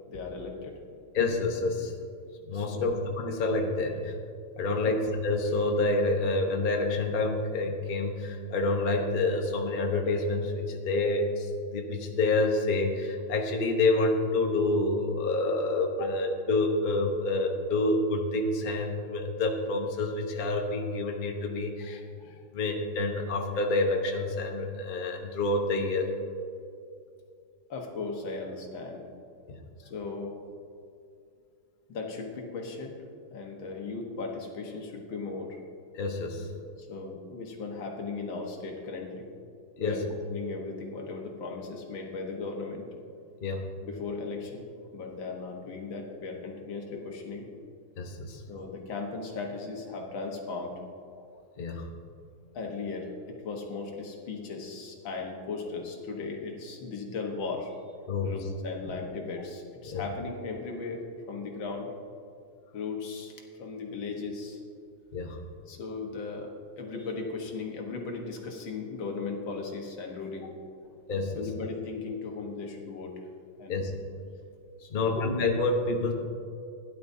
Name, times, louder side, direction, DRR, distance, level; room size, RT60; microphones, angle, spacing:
voice 1, 0.1-0.8 2.5-3.1 4.8-4.9 16.0-16.1 27.7-29.0 29.8-30.4 31.9-33.0 33.3-35.6 36.8-39.3 39.8-40.0 40.3-42.9 43.8-44.7 44.9-47.5 48.5-50.8 52.5-57.7 58.2-61.9 62.7-64.6 65.7-66.5 66.8-70.5 71.3-73.3 73.6-73.8 74.8-75.3, left 4 dB, 70° left, 1 dB, 2.0 m, -37 dB
voice 2, 1.1-1.9 2.5-4.2 4.6-26.1 35.9-36.5 39.8-40.1 43.4-43.7 48.0-48.4 51.6-51.9 58.1-58.4 59.8-60.0 65.1-65.4 71.1-71.5 73.7-73.9 74.9-76.1, left 2 dB, 40° left, 2 dB, 0.7 m, -28 dB
16.0 x 11.0 x 2.7 m, 2.4 s
omnidirectional pair, 2.2 m